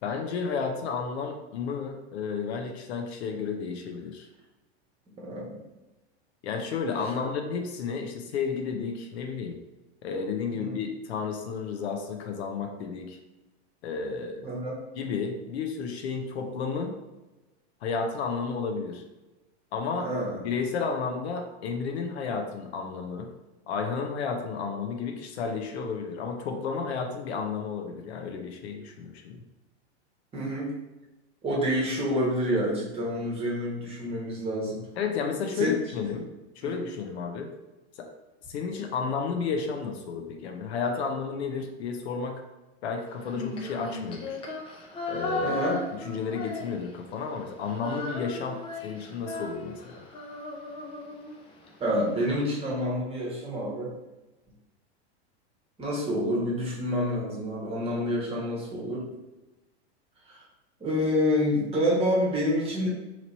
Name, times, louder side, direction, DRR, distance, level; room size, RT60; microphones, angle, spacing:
voice 1, 0.0-4.3 6.4-9.6 10.0-13.2 13.8-14.5 14.9-16.9 17.8-19.0 19.7-20.1 20.4-23.3 23.7-29.4 35.0-36.3 36.6-37.5 38.0-38.1 38.5-42.4 42.8-44.4 45.1-45.6 46.0-50.1, left 5 dB, 80° left, 4 dB, 0.8 m, -32 dB
voice 2, 5.2-5.6 10.5-10.8 14.4-14.8 20.0-20.4 30.3-30.7 31.4-34.8 35.6-35.7 36.6-36.7 45.4-45.8 51.8-53.9 55.8-59.1 60.2-60.5 60.8-62.9, equal, 15° right, -4 dB, 1.1 m, -28 dB
Female singing, 43.2-47.1 47.4-51.7, left 3 dB, 15° left, 0.4 m, -36 dB
3.1 x 2.9 x 4.0 m, 1.1 s
supercardioid pair, 140°, 33 cm